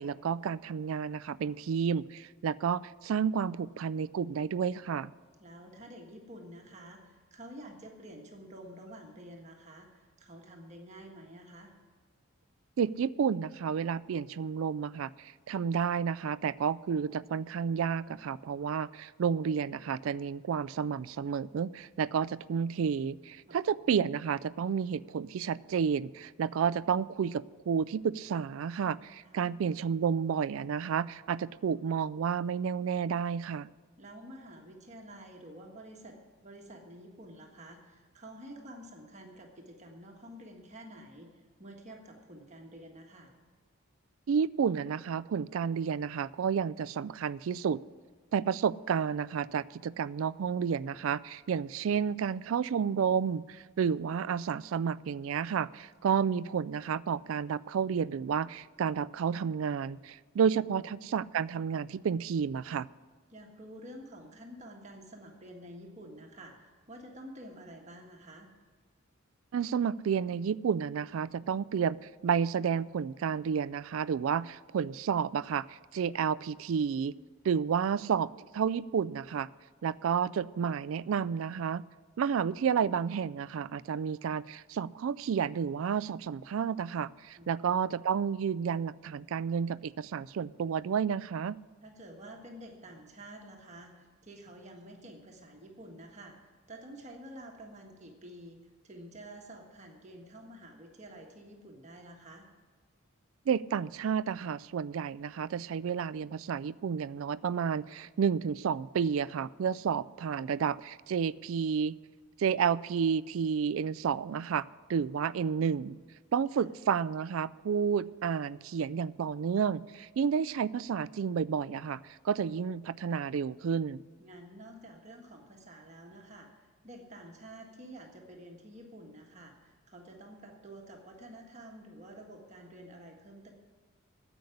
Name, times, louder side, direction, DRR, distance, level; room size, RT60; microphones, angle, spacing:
voice 1, 0.0-5.1 12.8-33.7 44.3-47.8 48.3-62.9 69.5-72.0 72.2-77.1 77.4-79.5 79.8-81.8 82.2-91.6 103.5-112.0 112.4-116.0 116.3-124.0, right 7 dB, 70° right, 18 dB, 0.3 m, -31 dB
voice 2, 5.4-11.7 23.5-23.9 29.2-29.4 34.0-43.3 60.6-60.9 63.3-68.5 87.4-87.5 91.8-98.6 98.8-102.5 116.5-116.7 124.2-133.5, right 1 dB, 30° right, 1 dB, 1.5 m, -49 dB
10.5 x 8.2 x 9.8 m, 1.5 s
head